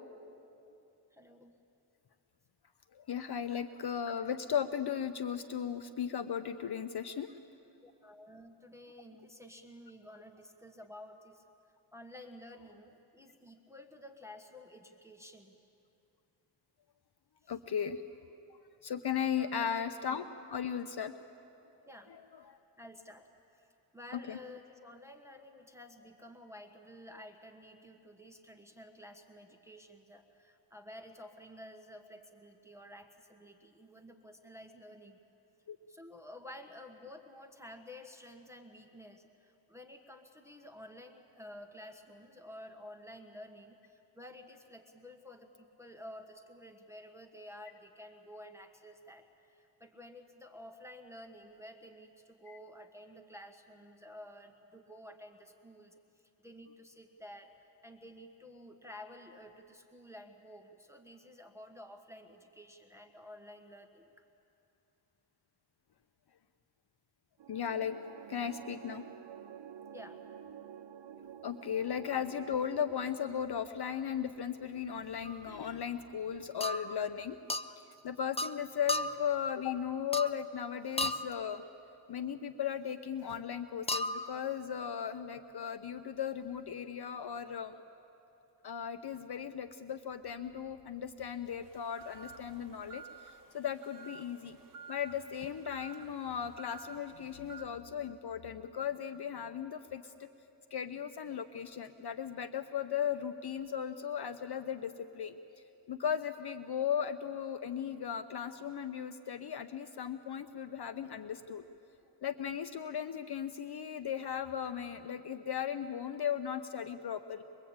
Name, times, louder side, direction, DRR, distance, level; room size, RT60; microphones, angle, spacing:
voice 1, 1.1-1.5 7.8-11.4 11.9-15.6 17.4-17.6 19.3-19.7 21.9-22.1 22.8-23.3 23.5-23.7 23.9-35.2 35.9-49.2 49.5-56.0 56.4-64.1 69.9-70.2, left 1 dB, 5° right, 4 dB, 1.3 m, -52 dB
voice 2, 2.9-7.3 17.5-18.0 18.8-21.1 22.3-22.6 24.3-24.4 35.7-35.8 52.5-52.6 67.5-68.0 68.3-69.0 71.4-77.4 78.0-81.6 82.1-87.8 88.6-94.6 94.9-100.1 100.7-105.4 105.9-111.6 112.2-117.4, left 8 dB, 60° left, 10 dB, 0.8 m, -36 dB
sound 1, 67.4-73.4, right 8 dB, 70° right, 0.9 m, -50 dB
sound 2, 75.3-75.4 76.6-77.0 77.5-77.7 78.4-78.6 78.9-79.3 80.1-80.5 81.0-81.4 83.9-84.3, left 1 dB, 15° left, 0.6 m, -34 dB
sound 3, 91.6-97.7, right 5 dB, 50° right, 0.6 m, -52 dB
23.5 x 22.5 x 8.7 m, 2.8 s
wide cardioid pair, 95°, 44 cm